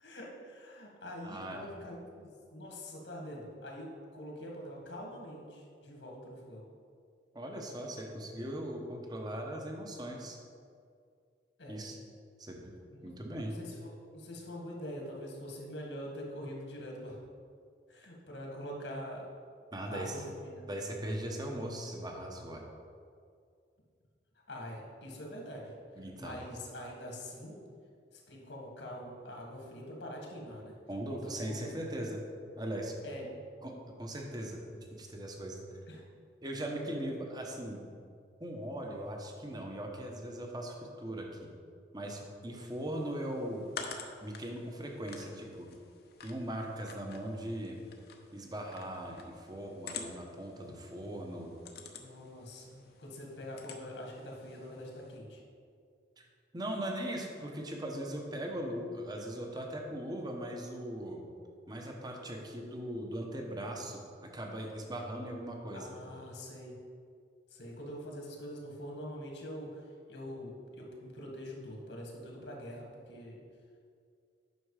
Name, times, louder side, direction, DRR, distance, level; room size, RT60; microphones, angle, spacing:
voice 1, 0.0-6.6 11.6-11.8 12.9-13.1 13.4-17.2 17.9-19.3 19.9-20.7 24.5-25.7 26.2-27.6 28.1-30.8 31.2-31.5 33.0-33.2 35.9-36.0 52.0-55.4 65.7-66.7 67.5-69.8 70.1-73.4, equal, 75° left, -1 dB, 1.9 m, -44 dB
voice 2, 1.2-1.7 7.3-10.4 11.7-12.0 12.4-13.6 19.7-20.2 20.7-22.6 26.0-26.4 30.9-32.2 32.6-33.0 33.2-33.3 33.6-35.6 36.4-37.8 38.4-41.5 41.9-43.7 44.2-45.7 46.2-47.8 48.3-51.5 56.2-56.3 56.5-61.2 61.7-65.9, right 1 dB, 20° right, 1 dB, 1.1 m, -39 dB
sound 1, 42.6-55.2, left 5 dB, 55° left, 0.8 m, -50 dB
9.3 x 6.1 x 4.9 m, 2.3 s
head